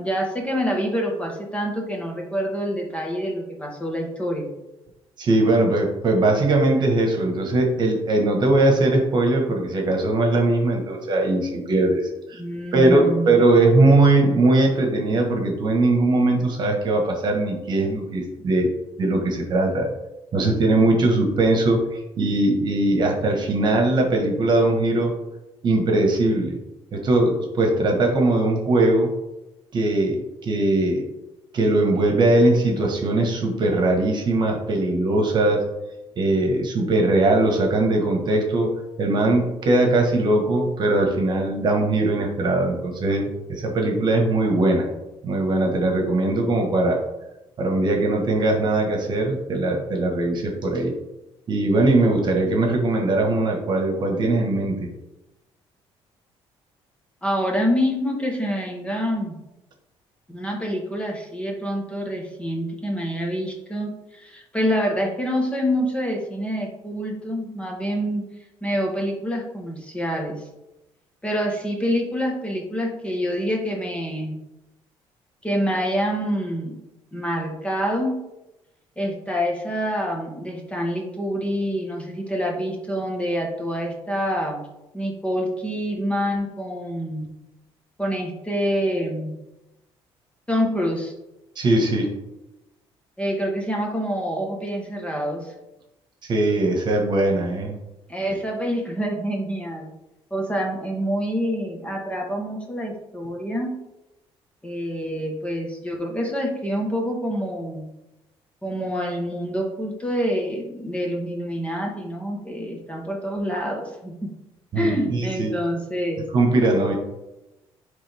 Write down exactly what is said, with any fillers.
Ya sé que me la vi, pero fue hace tanto que no recuerdo el detalle de lo que pasó, la historia. Sí, bueno, pues, pues básicamente es eso. Entonces, el- eh, no te voy a hacer spoiler porque si acaso no es la misma, entonces ahí sí pierdes. Pero, Mm, pero es muy, muy entretenida porque tú en ningún momento sabes qué va a pasar ni qué es lo que, de, de lo que se trata. Entonces tiene mucho suspenso y, y hasta el final la película da un giro impredecible. Esto pues trata como de un juego que, que, que lo envuelve a él en situaciones súper rarísimas, peligrosas, eh, súper real, lo sacan de contexto. El man queda casi loco, pero al final da un giro inesperado. Entonces, esa película es muy buena, muy buena. Te la recomiendo como para, para un día que no tengas nada que hacer, te la, te la revises por ahí. Y bueno, y me gustaría que me recomendaras una, ¿cuál, cuál tienes en mente? ahora mismo que se me venga una película así de pronto reciente que me haya visto, pues la verdad es que no soy mucho de cine de culto, más bien me veo películas comerciales, pero así películas, películas que yo diga que me, que me hayan marcado. Está esa de Stanley Puri, no sé si te la has visto, donde actúa esta Nicole Kidman con, con este Tom Cruise. Sí, sí, Eh, creo que se llama como Ojos Bien Cerrados. sí, esa es buena, ¿eh? Esa película es genial. O sea, es muy, atrapa mucho la historia. Eh, pues yo creo que eso describe un poco como como el mundo oculto de, de los Illuminati, ¿no? Que están por todos lados. Mm, sí, sí, es Entonces, conspiranoico.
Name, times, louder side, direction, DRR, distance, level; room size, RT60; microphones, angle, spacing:
voice 1, 0.0-4.5 12.3-13.3 57.2-59.4 60.3-68.3 68.6-70.4 71.2-74.4 75.4-76.8 77.1-78.2 79.0-84.6 84.9-87.3 88.0-89.4 90.5-91.1 93.2-95.5 98.1-99.9 100.3-103.8 104.6-107.9 108.6-114.3 114.8-116.3, equal, 10° left, 0 dB, 1.4 m, -26 dB
voice 2, 5.2-12.4 12.7-18.7 19.0-19.9 20.3-25.1 25.6-26.6 26.9-29.1 29.7-31.0 31.5-35.6 36.2-38.7 39.0-44.9 45.2-47.0 47.6-50.9 51.5-54.9 91.5-92.1 96.2-97.8 114.7-115.5 116.3-117.0, right 2 dB, 45° right, 2 dB, 1.5 m, -20 dB
9.8 x 3.5 x 3.6 m, 0.95 s
cardioid pair, 115°, 10 cm